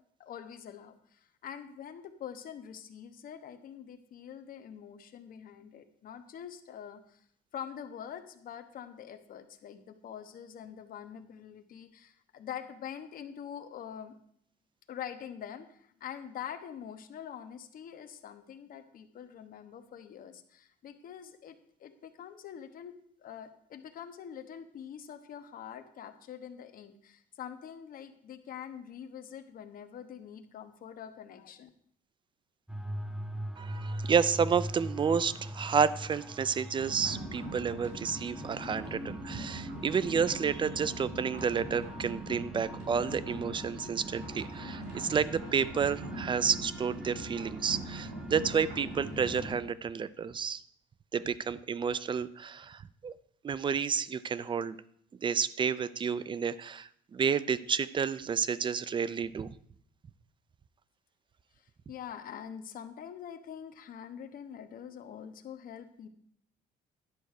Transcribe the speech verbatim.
always allow. And when the person receives it, I think they feel the emotion behind it, not just uh, from the words, but from the efforts, like the pauses and the vulnerability that went into um writing them. And that emotional honesty is something that people remember for years, because it it becomes a little uh, it becomes a little piece of your heart captured in the ink, something like they can revisit whenever they need comfort or connection. Yes, some of the most heartfelt messages people ever receive are handwritten. Even years later, just opening the letter can bring back all the emotions instantly. It's like the paper has stored their feelings. That's why people treasure handwritten letters. They become emotional memories you can hold. They stay with you in a way digital messages rarely do. Yeah, and sometimes I think handwritten letters also help people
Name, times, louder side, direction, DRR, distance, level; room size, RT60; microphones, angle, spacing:
voice 1, 0.2-7.2 7.5-14.2 14.9-31.7 61.6-66.1, left 9 dB, 55° left, 9 dB, 1.1 m, -45 dB
sound 1, 32.7-49.5, equal, 5° right, 0.8 m, -43 dB
voice 2, 33.6-50.6 51.1-53.1 53.4-54.8 55.2-59.5, right 6 dB, 30° right, 17 dB, 0.5 m, -30 dB
sound 2, 36.8-49.6, right 1 dB, 80° right, 3.9 m, -41 dB
11.0 x 4.5 x 6.6 m, 0.64 s
cardioid pair, 110°, 17 cm